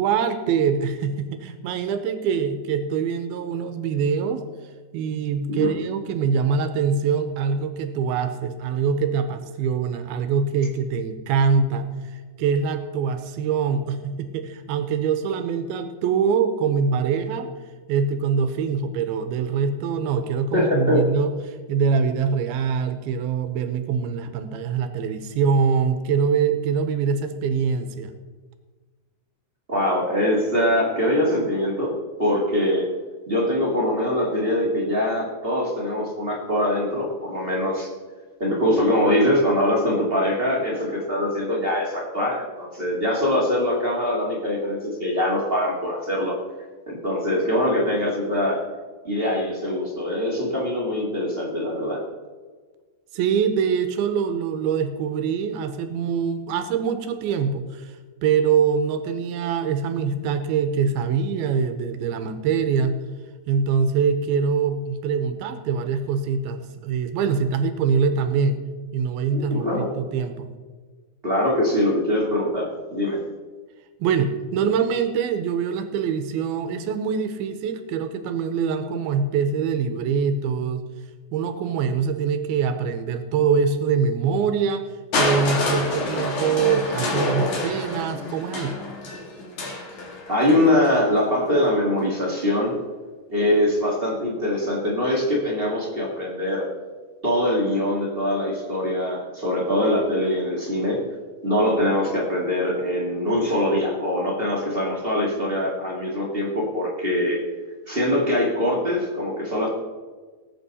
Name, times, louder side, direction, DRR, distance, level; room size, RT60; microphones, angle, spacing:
voice 1, 0.0-4.5 4.9-17.5 17.9-28.1 53.1-63.0 63.5-68.6 68.9-70.5 74.0-80.9 81.3-84.9 85.1-88.8, right 6 dB, 80° right, 9 dB, 2.7 m, -24 dB
voice 2, 20.5-21.0 29.7-32.9 33.3-37.9 38.4-46.4 46.9-48.6 49.0-52.0 69.3-69.9 71.2-73.2 90.3-92.8 93.3-96.6 97.2-101.0 101.4-107.4 107.9-109.7, left 1 dB, 25° right, -4 dB, 1.4 m, -23 dB
Crushing, 85.1-91.0 92.0-92.1, left 2 dB, 55° left, 3.3 m, -27 dB
18.5 x 8.6 x 4.1 m, 1.4 s
omnidirectional pair, 4.4 m